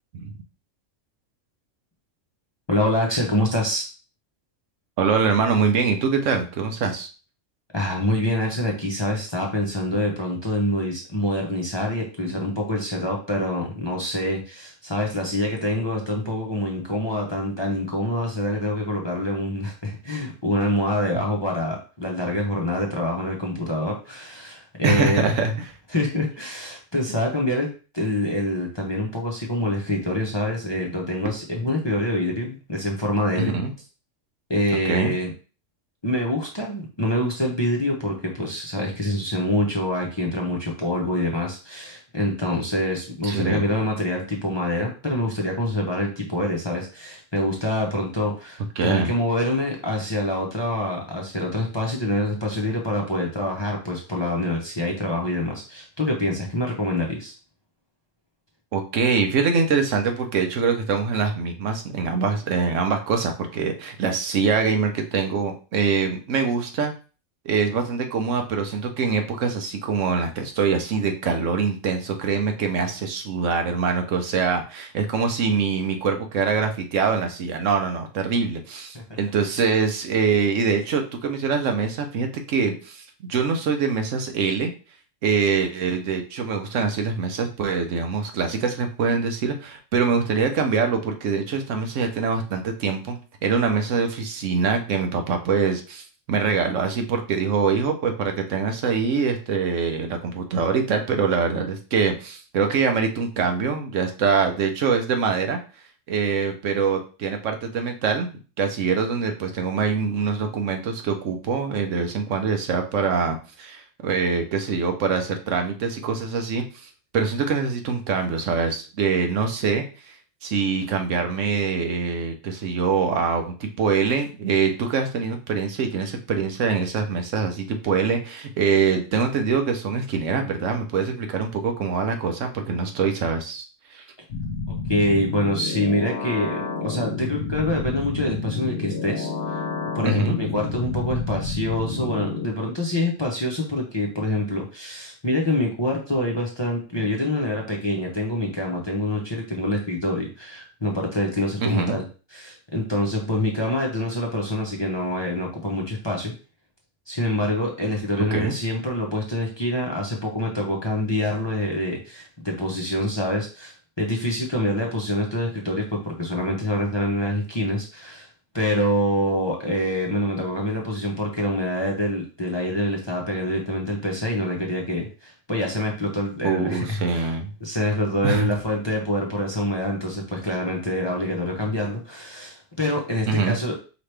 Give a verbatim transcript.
Hola, hola Axel, ¿cómo estás? Hola, hola hermano, muy bien. ¿Y tú qué tal? ¿Cómo estás? Ah, muy bien, Axel, aquí, sabes, estaba pensando de pronto en modis- modernizar y actualizar un poco el setup, pero no sé, sabes, la silla que tengo está un poco como incómoda, tan, tan incómoda, será que tengo que colocarle un, una almohada debajo para las largas jornadas de trabajo en el computador. Eh, Pensaba cambiar el, el- el- también un poco así como el escritorio, ¿sabes? Eh, lo tengo así, es un escritorio de vidrio, es en forma de L. Ujú. Ok. Eh, Me gusta, no me gusta el vidrio porque pues sabes que se ensucia mucho, aquí entra mucho polvo y demás. Entonces me gustaría cambiar Sí. el material tipo madera, pero me gustaría conservar el tipo L, ¿sabes? Me gusta de pronto Ok. tener que moverme hacia la otra, hacia el otro espacio y tener el espacio libre para poder trabajar pues por la universidad y trabajo y demás. ¿Tú qué piensas? ¿Qué me recomendarías? Ok. Fíjate qué interesante porque de hecho creo que estamos en las mismas, en ambas, en ambas cosas, porque la silla gamer que tengo eh, me gusta, es bastante cómoda, pero siento que en épocas así como en las que estoy así de calor intenso, créeme que me hace sudar, hermano, que o sea, es como si mi, mi cuerpo quedara grafiteado en la silla. No, no, no, terrible. Entonces, eh, y de hecho, tú que mencionas la mesa, fíjate que yo no soy de mesas L. Eh, de hecho, me gustan así las mesas, pues, digamos, clásicas se les pueden decir, pero me gustaría cambiarlo porque de hecho esta mesa ya tiene bastante tiempo. Era una mesa de oficina que mi papá, pues, me regaló así porque dijo, hijo, pues, para que tengas ahí, este, la computadora y tal, pero la verdad es que creo que ya merita un cambio. Ya está, de hecho, es de madera, eh, pero tiene partes de metal, casilleros donde pues tengo ahí unos documentos que ocupo eh, de vez en cuando, ya sea para, eh, qué sé yo, para hacer trámites y cosas así, pero siento que necesito un cambio, ¿sabes? Eh, no sé si cambiarme, eh, qué sé yo, a un tipo L. Eh, tú que has tenido experiencia y tienes experiencia en esas mesas así tipo L, eh, tengo entendido que son esquineras, ¿verdad? ¿Me puedes explicar un poco cómo va la cosa? Porque no estoy, ¿sabes? Ok, bueno, sí, mira que, o sea, te creo, creo que depende mucho del espacio en el que estés. Por ejemplo, Ujú. mi cuarto es un poco espacioso. Bueno, de pronto sí es espacioso porque, por ejemplo, mira que en mi cuarto hay bastante. Mira, yo tengo una nevera pequeña, tengo mi cama, tengo un noche y tengo el escritorio, no parte del closet como Ujú. tal. Entonces, pues mi cama es de una sola persona, así que no, eh, no ocupa mucho espacio. Sin embargo, el escritorio Ok. desde siempre lo he puesto en esquina. Hace poco me tocó cambiarlo de, de, de posición, ¿sabes? Es difícil cambiar de posición estos escritorios pues porque solamente se van a estar en las esquinas. Pero eh, bueno, me tocó cambiar de posición porque la humedad del, del aire le estaba pegando directamente al P C y no le quería que... Pues ya se me explotó el, el- Uh, sí. se me explotó el- la fuente de poder por esa humedad, entonces pues claramente era obligatorio cambiarlo. Pero en este Ujú. caso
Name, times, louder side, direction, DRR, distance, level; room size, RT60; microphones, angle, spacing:
voice 1, 2.7-3.8 7.7-25.4 25.9-27.7 27.9-33.5 34.5-35.3 36.0-57.3 78.9-79.0 134.7-139.6 139.9-152.0 152.3-156.3 157.1-168.3 168.5-177.3 177.6-183.8, left 1 dB, 25° left, -1 dB, 0.7 m, -25 dB
voice 2, 5.0-7.1 24.8-25.6 33.4-33.7 34.9-35.1 43.2-43.6 48.8-49.1 58.7-66.9 67.4-84.7 85.2-105.6 106.1-108.3 108.6-116.6 117.1-120.1 120.4-133.6 133.9-134.0 140.0-140.4 151.6-152.0 158.3-158.5 176.4-177.5 178.2-178.5 183.3-183.6, right 5 dB, 75° right, 5 dB, 1.1 m, -24 dB
sound 1, 134.3-142.5, left 4 dB, 60° left, 1.0 m, -29 dB
5.0 x 3.0 x 3.3 m, 0.35 s
omnidirectional pair, 1.3 m